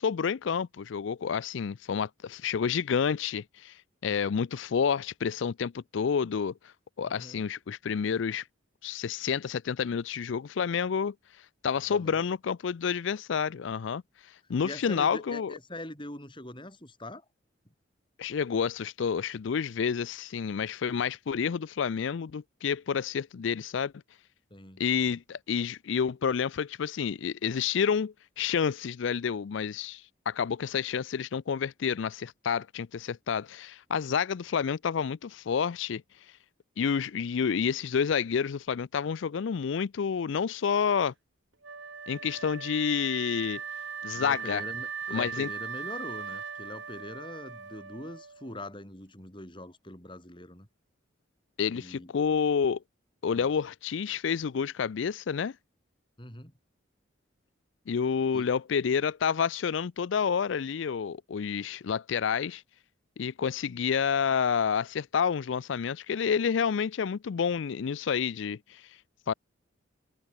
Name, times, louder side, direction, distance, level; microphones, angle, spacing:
voice 1, 0.0-3.8 4.0-6.5 7.0-8.4 8.8-11.1 11.6-14.0 14.5-15.5 18.2-23.9 24.8-36.0 36.8-41.1 42.1-43.6 44.0-44.6 45.1-45.5 51.6-52.8 53.2-55.6 57.9-62.6 63.2-68.9 69.3-69.4, left 6 dB, 70° left, 0.4 m, -29 dB
voice 2, 7.1-7.4 11.9-12.3 14.6-17.3 24.5-25.2 44.1-50.7 51.7-52.1 53.3-53.5 56.2-56.5 58.3-58.5, left 1 dB, 25° left, 6.9 m, -43 dB
Wind instrument woodwind instrument, 41.6-48.6, right 6 dB, 70° right, 1.6 m, -39 dB
head